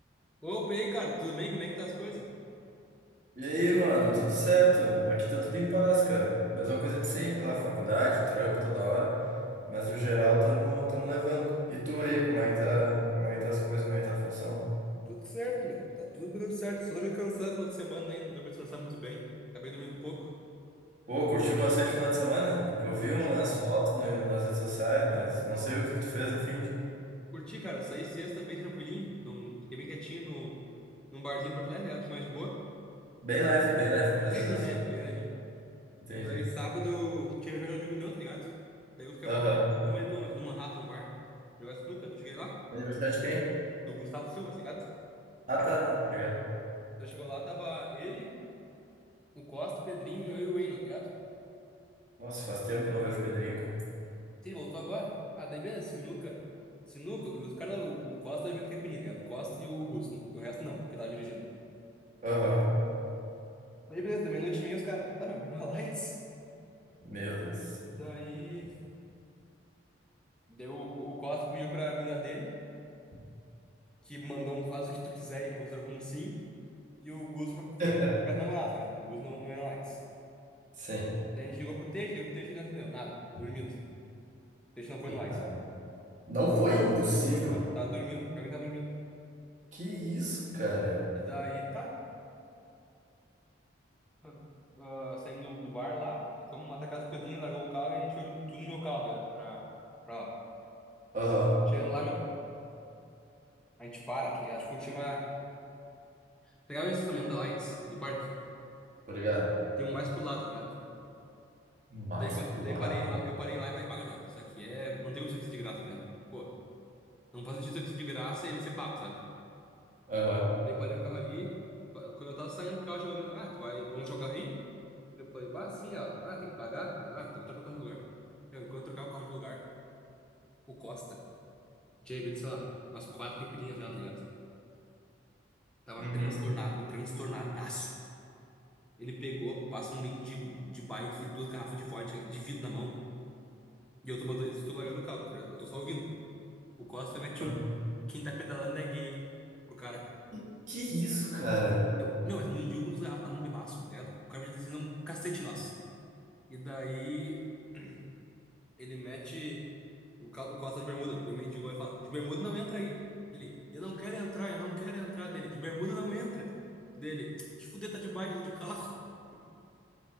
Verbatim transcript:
Opa, e aí, cara, tudo bem? Como é que tá as coisas? E aí, mano, tudo certo? Aqui tá tudo em paz, cara. Mesma coisa de sempre, lá, faculdade, trampo toda hora. Mas no geral tamo, tamo levando. E tu aí, como é que tá, como é que tá as coisas, como é que tá a função? Tudo certo, meu. Tá tudo dando certo. Só dormi cansado toda semana ainda, não deu pra descansar muito bem. Acabei dormindo pouco. Pô, curtiu bastante o final de semana? Eu vi umas fotos né, nas redes sociais, mas não sei o que tu fez no fim de... Curti, cara. Saí sexta bem tranquilinho. Num, fiquei bem quietinho no, num barzinho pra trás, né? Mais de boa. Bem leve, bem leve Bem mesmo leve, assim. bem leve. Daí Entendi. sábado tinha jogado um amigo meu, tá ligado? Daí eu ficava Aham. com ele numa, numa rata no bar. Jogar sinuca, eu cheguei lá. Universidade de quem? Do Gustavo Silva, tá ligado? Ah, tá. Obrigado. Eu chegou lá, tava ele, o Costa, o Pedrinho, eu e o Wayne, tá ligado? Nossa, faz tempo que eu não vejo o Pedrinho. Sim, voltou agora. Ah, daí beleza, sinuca. Sinuca, os caras, o Costa é que é bonito, né? O Costa e o Augusto. O resto não, porque tá dirigindo. Aham. Daí beleza, também noite e meia os caras, cara, uma lights. Meu Deus. Daí deu o Costa pediu pra mina dele, que mandou um faz o que tu quiser e mostrou como sim. E o Augusto pra namorar, né? O Augusto não, não era lights. Sim. Daí a gente ligou pro Teixe, e o Teixe não entendeu nada, dormindo. O Teixe não foi no lights, sabe? Não foi impossível. Tava dormindo, pra mim tava dormindo. Que isso, cara? Daí tá. Ah, saindo do bar lá, fomos até a casa do Pedrinho, largou o carro e a gente foi tudo no meu carro, velho, pra, pra lá. Aham. Chegando lá, meu, a gente para, que acho que tinha uma. Pegava esse folhinho da Lights do parque. Obrigado. Tem um mais pro lado, né? Daí, Mais quando- daí parei lá, eu parei lá e falei, paga, não, isso aqui é. Não tem um serviço de graça, né? Pô, não faz sentido serviço de graça e ele ser pago, sabe? Aham. Daí parei o carro ali, quando eu tava saindo do carro, chegou, ah, tu vai, vamos jogar aí? Depois, ah, sim, ela, ah, tem que pagar? Ah, tem que trocar o carro de lugar. Eu, quando eu trocar o carro de lugar, o Costa tinha bebido, sei lá, umas quatro caipirinhas lá, tá ligado? Tava Uhum. transtornado, transtornadaço. Ele pegou, passa um mendigo de bairro, com duas garrafas de vodka de vidro na mão. E eu tô botando isso tudo largando no carro, tá ligado? Eu tô só ouvindo. O Costa mete um. Quem tá pedalando é gay pro cara. Que isso, cara? Eu, não, mas o mendigo com duas garrafas na mão de baço, tá ligado? O cara me dizendo um cacete nosso. E daí. Ele mete o ca- o Costa de bermuda. O mendigo vai falar: de bermuda não entra aí. Ele, eu não quero entrar, eu não quero entrar dele. De bermuda não entra. Dele, te fuder, tá de bike, de carro.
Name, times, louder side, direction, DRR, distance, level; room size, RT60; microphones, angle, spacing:
voice 1, 0.4-2.2 15.1-19.2 19.5-20.3 23.0-23.3 27.3-30.5 31.1-32.6 34.3-35.3 36.1-38.5 39.0-41.1 41.6-42.6 43.8-44.8 47.0-48.4 49.4-51.1 54.4-56.4 56.9-61.5 63.9-66.2 67.9-68.8 70.5-72.5 74.0-76.4 77.0-78.0 78.3-80.0 81.3-83.8 84.8-85.5 87.1-89.0 91.2-91.9 94.2-94.4 94.8-96.2 96.5-99.7 100.1-100.3 101.7-102.2 103.8-105.3 106.7-108.3 109.8-110.7 112.2-116.1 116.3-116.5 117.3-119.2 120.7-121.6 121.9-124.6 125.2-128.0 128.5-129.6 130.7-131.2 132.0-134.2 135.9-137.9 139.0-142.9 144.0-146.1 146.8-147.6 148.1-149.2 149.7-150.0 150.8-150.9 152.0-155.7 156.5-157.4 157.7-158.0 158.8-159.6 160.2-163.0 163.3-166.5 166.9-167.3 167.6-168.9, equal, 5° left, -3 dB, 0.6 m, -38 dB
voice 2, 3.4-9.2 9.7-14.6 21.1-26.7 33.2-34.6 36.0-36.4 39.2-39.6 42.7-43.5 45.5-46.4 52.2-53.7 62.2-62.7 67.0-67.6 77.8-78.2 80.8-81.1 85.1-85.4 86.3-87.6 89.7-91.1 101.1-101.6 109.1-109.5 111.9-113.1 120.1-120.5 136.0-136.4 147.4-147.5 150.3-150.4 150.7-151.9, right 1 dB, 40° right, -5 dB, 1.0 m, -29 dB
5.7 x 3.4 x 4.8 m, 2.7 s
head